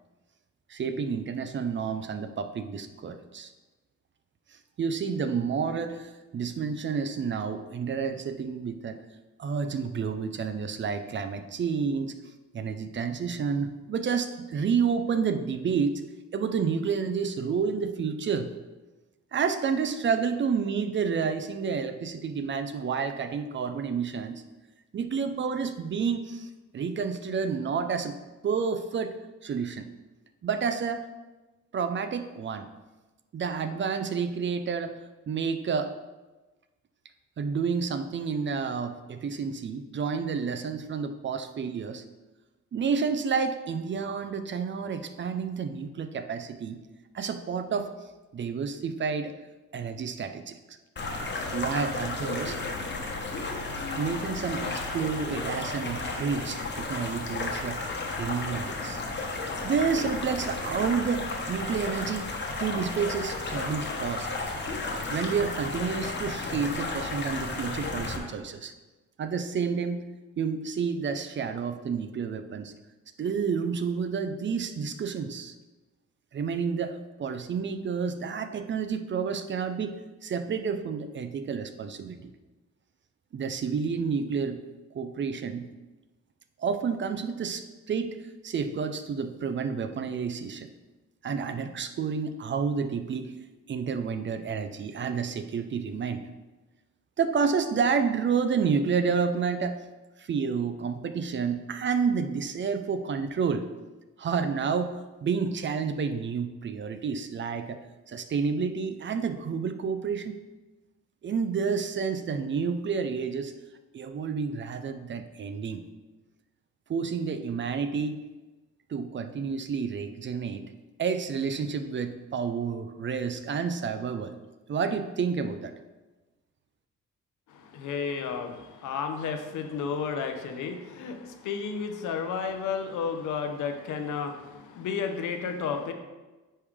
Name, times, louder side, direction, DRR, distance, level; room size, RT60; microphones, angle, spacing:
voice 1, 0.7-3.5 4.8-9.0 9.4-12.1 12.5-16.0 16.3-18.5 19.3-24.4 24.9-28.2 28.4-29.9 30.4-31.1 31.7-32.7 33.3-35.0 35.3-35.9 37.4-42.0 42.7-46.8 47.1-47.9 48.3-49.3 49.7-50.8 51.5-52.6 54.0-57.8 58.2-59.0 59.6-62.3 62.6-64.3 65.1-68.7 69.2-70.1 70.4-72.7 73.2-75.5 76.3-82.3 83.3-84.6 84.9-85.7 86.6-88.2 88.4-90.7 91.2-93.3 93.7-96.3 97.2-99.8 100.2-103.7 104.2-107.8 108.1-110.4 111.2-113.5 113.9-115.8 116.9-118.2 118.9-120.7 121.0-124.3 124.7-125.7, right 6 dB, 40° right, 9 dB, 0.5 m, -30 dB
sound 1, 51.0-68.2, left 3 dB, 35° left, 1.1 m, -33 dB
voice 2, 127.5-135.9, left 6 dB, 80° left, 6 dB, 0.8 m, -32 dB
9.7 x 3.3 x 3.6 m, 1.2 s
cardioid pair, 90°, 30 cm